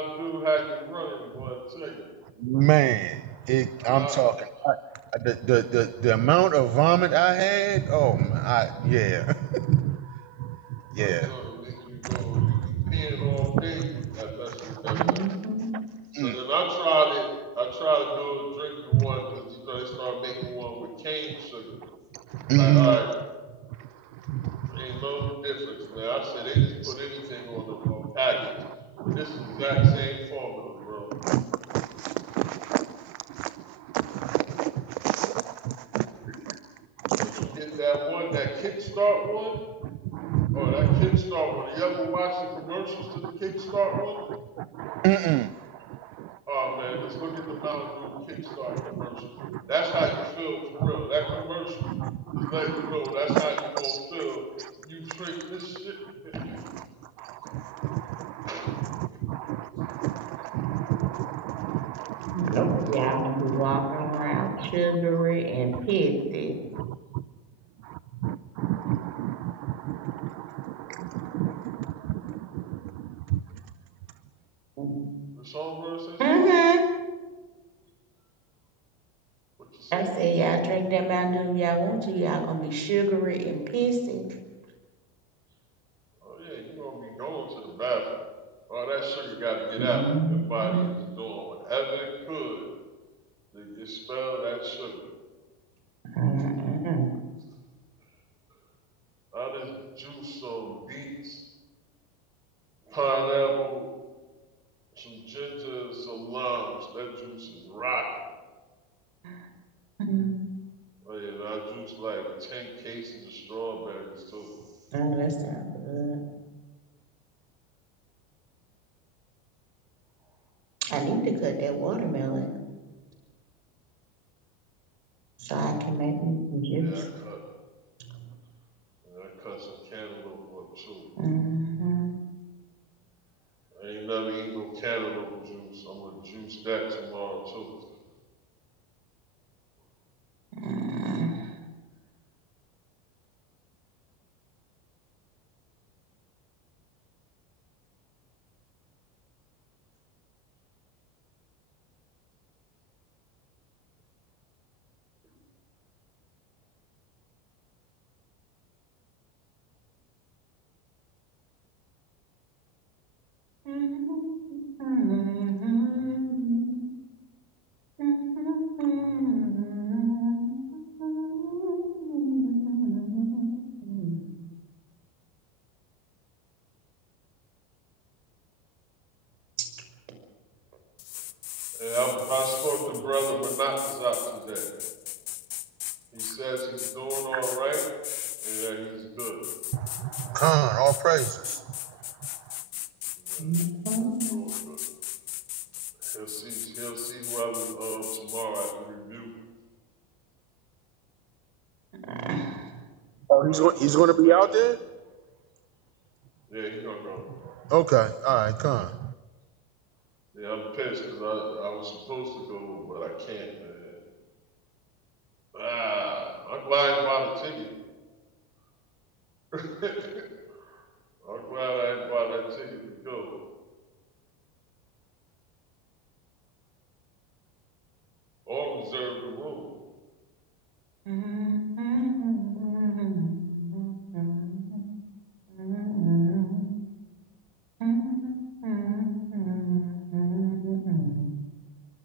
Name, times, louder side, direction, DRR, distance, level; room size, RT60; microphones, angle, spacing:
voice 1, 0.0-2.0 3.8-4.2 10.9-15.2 16.1-21.8 22.6-23.1 24.7-28.5 29.0-31.1 37.2-39.6 40.5-44.2 46.5-49.3 49.7-51.9 52.3-54.4 54.8-55.9 56.2-56.6 58.5-59.2 75.3-76.4 79.7-80.2 86.2-88.2 88.7-90.0 90.3-92.6 93.5-95.1 99.3-101.4 102.9-103.9 105.0-108.2 111.1-114.6 126.7-127.4 129.0-131.0 133.7-137.7 181.7-184.7 186.1-187.8 188.4-189.4 193.2-193.5 194.0-194.8 196.0-199.3 203.4-204.0 204.2-204.5 206.5-207.2 210.3-214.0 215.5-217.7 219.5-220.2 220.5-220.8 221.2-223.3 228.5-229.7, right 4 dB, 15° right, 2 dB, 7.5 m, -32 dB
voice 2, 2.4-4.8 5.1-13.9 14.1-15.3 16.1-16.4 18.9-19.1 22.1-23.0 23.8-25.3 26.6-26.9 27.5-28.1 29.0-29.9 31.1-36.1 37.0-37.6 40.0-41.2 43.1-43.3 43.9-44.0 44.6-46.4 47.1-47.8 48.1-49.6 50.8-51.0 51.8-53.4 53.8-54.3 54.6-54.7 56.7-56.8 57.2-65.0 66.7-67.2 67.8-73.4 189.7-191.8 192.2-192.6 203.3-204.8 207.4-209.1, right 17 dB, 55° right, 16 dB, 0.7 m, -26 dB
voice 3, 14.9-15.7 62.3-66.6 74.8-75.1 76.2-76.8 79.9-84.3 89.9-90.9 96.1-97.1 109.2-109.4 110.1-110.5 114.9-116.2 120.8-122.5 125.4-127.1 128.1-128.2 131.2-132.1 140.6-141.6 163.6-166.9 168.0-174.5 179.6-179.7 193.4-194.4 202.0-202.8 231.1-234.8 235.5-236.7 237.8-241.3, right 4 dB, 90° right, 7 dB, 6.1 m, -27 dB
sound 1, 181.0-188.7 189.2-190.6 190.9-198.7, left 21 dB, 45° left, 1.0 m, -36 dB
25.0 x 24.5 x 6.6 m, 1.2 s
supercardioid pair, 170°, 21 cm